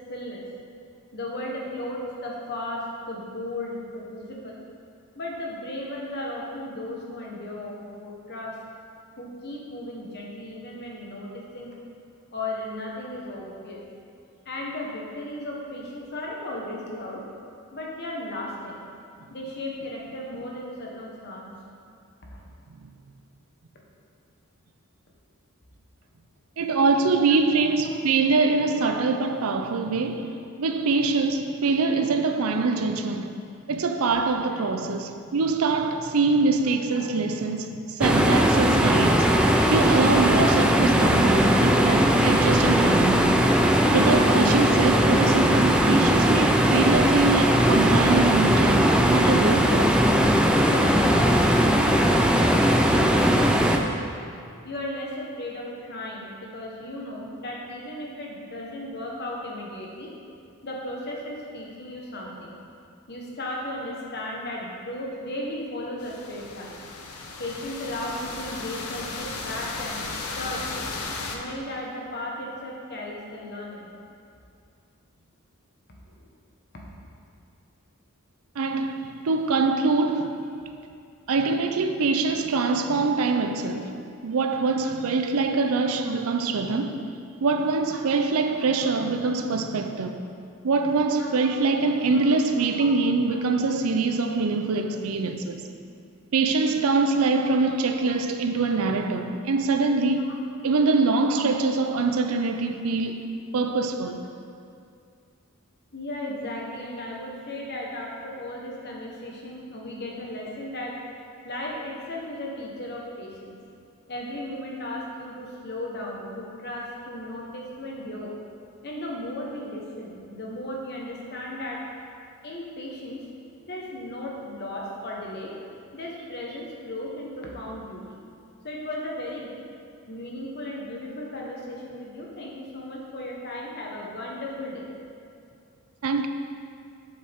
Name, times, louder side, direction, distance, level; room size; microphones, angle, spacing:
voice 1, 0.1-0.4 1.1-4.6 5.1-8.6 9.2-11.7 12.3-13.8 14.4-17.3 17.7-18.8 19.3-21.5 22.3-22.4 27.7-27.8 28.8-28.9 35.8-35.9 36.6-37.0 50.6-54.1 54.6-60.1 60.6-62.6 63.1-66.8 67.4-70.1 70.3-70.7 71.3-73.9 76.1-76.2 83.4-83.5 91.2-91.5 92.1-92.2 92.8-92.9 93.3-93.4 100.3-100.4 105.9-111.0 111.4-113.6 114.1-118.4 118.8-121.8 122.4-123.3 123.6-125.5 125.9-128.2 128.6-129.6 130.0-134.8, left 1 dB, 50° left, 1.2 m, -35 dB
voice 2, 26.6-33.3 33.7-39.4 39.7-43.3 43.9-50.0 78.6-80.5 81.3-83.9 84.2-87.0 87.4-90.2 90.6-95.6 96.3-100.3 100.6-103.2 103.5-104.2 136.0-136.3, right 3 dB, 75° right, 0.5 m, -24 dB
sound 1, 38.0-53.8, equal, 5° right, 0.4 m, -19 dB
sound 2, 66.0-71.4, left 3 dB, 90° left, 0.8 m, -35 dB
8.0 x 6.7 x 3.6 m
head